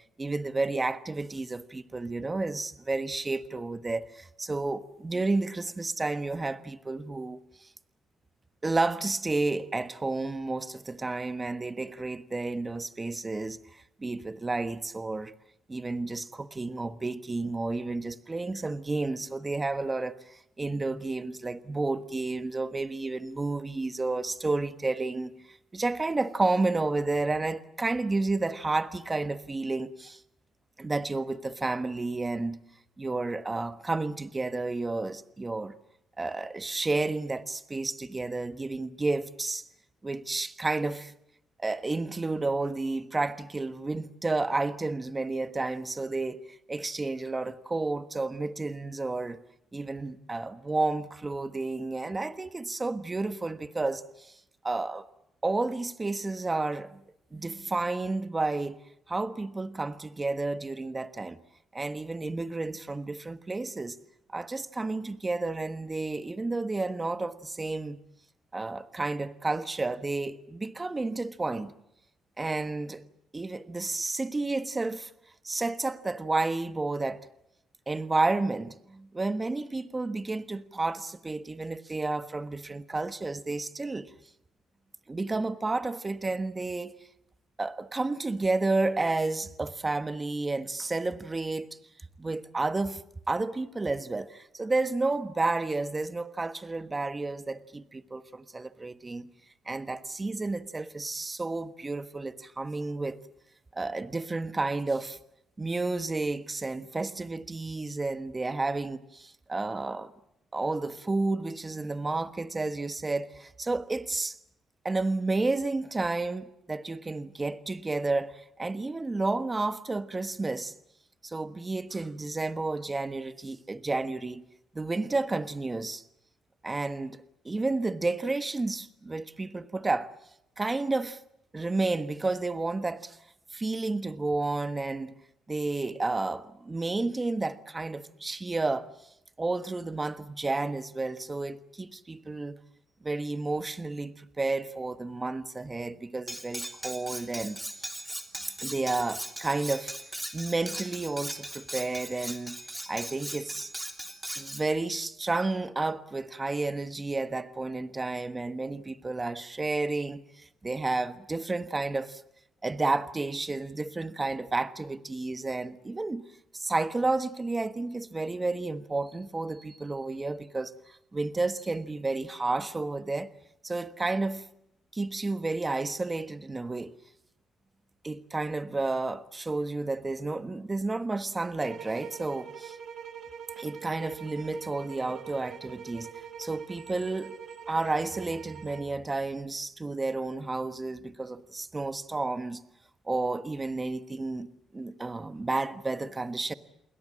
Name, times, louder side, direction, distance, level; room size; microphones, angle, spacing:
voice 1, 0.0-7.7 8.6-15.3 15.7-30.2 30.8-32.6 33.0-35.8 36.2-39.6 40.0-41.1 41.6-49.4 49.7-54.4 54.6-55.1 55.4-57.0 57.3-61.4 61.7-64.0 64.3-68.0 68.5-71.7 72.4-73.0 73.3-75.1 75.4-77.3 77.9-84.1 85.1-86.9 87.6-91.7 92.2-93.0 93.3-99.3 99.7-103.2 103.7-105.2 105.6-110.1 110.5-114.4 114.8-120.7 121.2-124.4 124.7-126.0 126.6-130.1 130.6-131.2 131.5-133.2 133.5-135.1 135.5-138.9 139.4-142.6 143.0-147.9 148.6-150.0 150.3-152.6 152.9-153.7 154.4-162.2 162.6-166.2 166.6-173.3 173.6-174.5 174.9-176.9 178.0-182.8 183.6-186.1 186.4-187.4 187.7-192.6 193.1-194.5 194.7-196.5, right 3 dB, 20° right, 1.3 m, -31 dB
Cutlery silverware, 146.3-154.7, right 1 dB, 5° right, 3.2 m, -39 dB
sound 1, 181.6-189.0, right 8 dB, 65° right, 3.0 m, -44 dB
28.5 x 21.5 x 7.5 m
cardioid pair, 90°, 0 cm